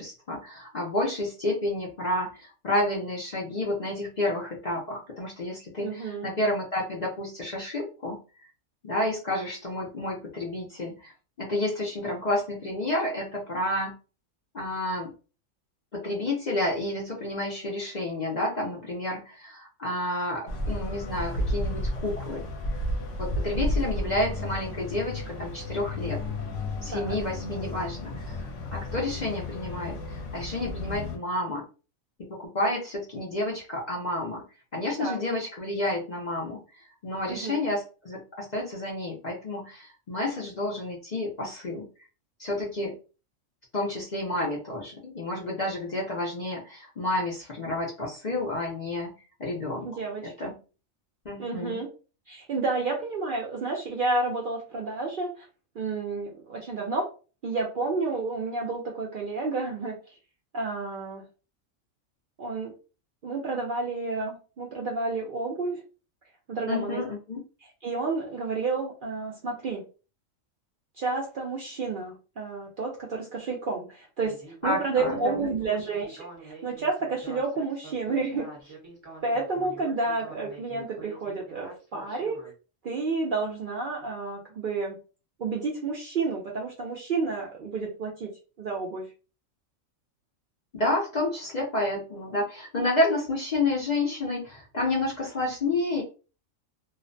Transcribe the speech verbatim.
а в большей степени про правильные шаги вот на этих первых этапах. Потому что если ты Мгм. на первом этапе допустишь ошибку, да, и скажешь, что мой мой потребитель это есть очень прям классный пример. Это про, а, потребителя и лицо, принимающее решение. Да, там, например, а, ну, не знаю, какие-нибудь куклы. Вот потребителем является маленькая девочка там четырёх лет, семи, Так. восьми, неважно. А кто решение принимает? А решение принимает мама. И покупает всё-таки не девочка, а мама. Конечно же, Так. девочка влияет на маму, но Мгм. решение ост за остается за ней. Поэтому месседж должен идти, посыл всё-таки в том числе и маме тоже. И, может быть, даже где-то важнее маме сформировать посыл, а не ребенку. Девочке. Это Мгм. Мгм. И да, я понимаю. Знаешь, я работала в продаже, м, очень давно. И я помню, у меня был такой коллега, а он мы продавали мы продавали обувь в дорогом Мгм, магазине. мгм. И он говорил: "А, смотри" часто мужчина, а, тот, который с кошельком. То есть мы продаем Ага, обувь да-да. для женщин, но часто кошелек у мужчины. Поэтому, когда, э, клиенты приходят, э, в паре, ты должна, а, как бы убедить мужчину, потому что мужчина будет платить за обувь. Да, в том числе поэтому, да. Но, наверно, с мужчиной и женщиной там немножко сложнее.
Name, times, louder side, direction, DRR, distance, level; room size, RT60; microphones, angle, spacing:
voice 1, 0.0-8.2 8.8-11.1 11.4-13.9 14.5-15.1 15.9-22.4 23.2-26.2 26.8-31.6 32.2-34.4 34.7-41.9 42.4-42.9 43.7-49.1 49.4-49.9 50.2-50.5 51.2-51.8 66.7-67.4 74.6-75.5 90.7-96.0, left 1 dB, 50° left, -3 dB, 0.5 m, -30 dB
voice 2, 5.8-6.3 26.9-27.2 35.0-35.2 37.3-37.6 49.8-50.5 51.4-51.9 52.3-55.5 55.8-57.1 57.4-60.2 60.5-61.2 62.4-62.7 63.2-65.8 66.5-67.0 67.8-69.8 71.0-74.4 74.6-78.7 79.2-82.4 82.8-85.0 85.4-88.3 88.6-89.1, right 3 dB, 60° right, -2 dB, 0.5 m, -30 dB
sound 1, 20.5-31.2, left 1 dB, 70° left, 0.9 m, -32 dB
Speech synthesizer, 74.2-82.5, right 3 dB, 25° right, 0.7 m, -45 dB
2.4 x 2.1 x 2.5 m, 0.34 s
omnidirectional pair, 1.4 m